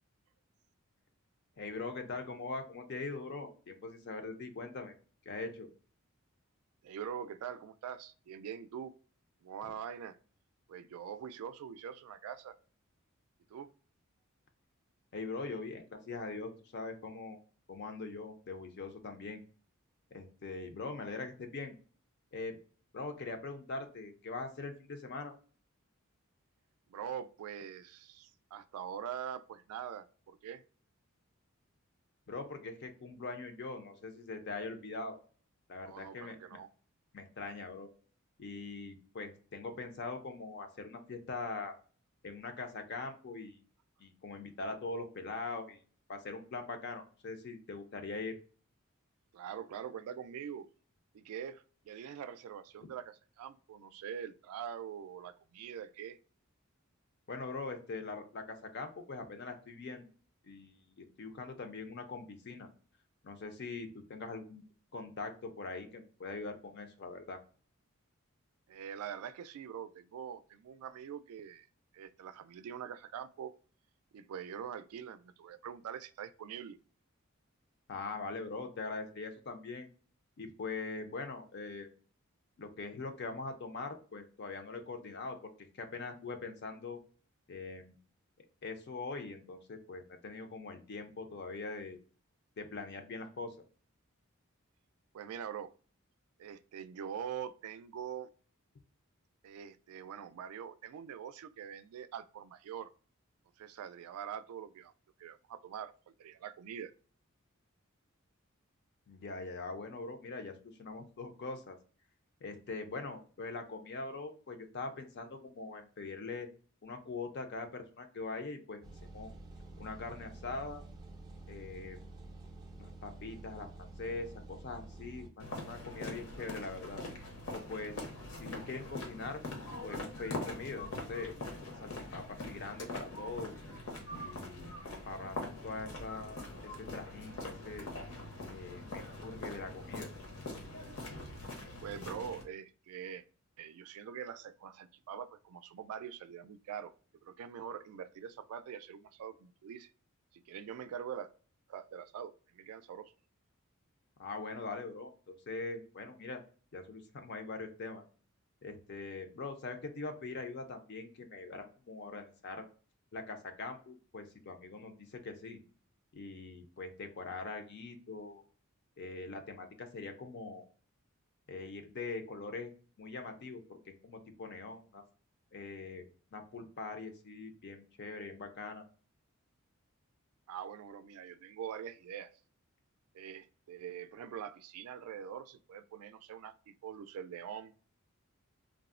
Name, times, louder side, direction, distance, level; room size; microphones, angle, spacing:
voice 1, 1.6-4.9 5.3-5.7 15.1-17.4 17.7-19.4 20.1-21.7 22.3-22.6 22.9-25.4 32.3-35.2 35.7-36.6 37.1-37.9 38.4-41.8 42.2-43.6 44.0-45.8 46.1-48.3 57.3-60.1 60.4-62.7 63.2-64.6 64.9-67.4 77.9-79.9 80.4-81.9 82.6-87.0 87.5-88.0 88.6-92.0 92.6-93.6 109.1-111.8 112.4-116.5 116.8-119.3 119.8-120.8 121.5-122.0 122.8-123.7 124.0-127.0 127.5-128.0 128.3-129.4 129.8-131.3 131.8-133.5 134.2-134.7 135.1-136.4 136.8-137.9 138.5-140.1 154.2-156.4 156.7-158.0 158.6-162.6 163.1-165.6 166.1-168.4 169.0-170.6 171.5-172.7 173.0-173.8 174.0-175.0 175.5-176.0 176.3-178.9, left 3 dB, 50° left, 0.5 m, -42 dB
voice 2, 6.8-8.9 9.4-10.2 10.7-12.5 13.5-13.7 26.9-30.6 35.8-36.7 49.3-50.7 51.1-56.2 68.7-71.7 71.9-73.5 74.1-76.8 95.1-95.7 96.4-98.3 99.4-102.9 103.6-104.9 105.2-105.9 106.2-106.9 141.3-143.2 143.6-146.9 147.2-149.9 150.3-151.3 151.7-153.1 180.5-182.3 183.1-187.7, right 8 dB, 90° right, 0.3 m, -44 dB
sound 1, 118.8-125.3, right 2 dB, 20° right, 0.4 m, -49 dB
sound 2, 125.4-142.4, left 2 dB, 70° left, 0.9 m, -43 dB
3.4 x 2.0 x 2.4 m
head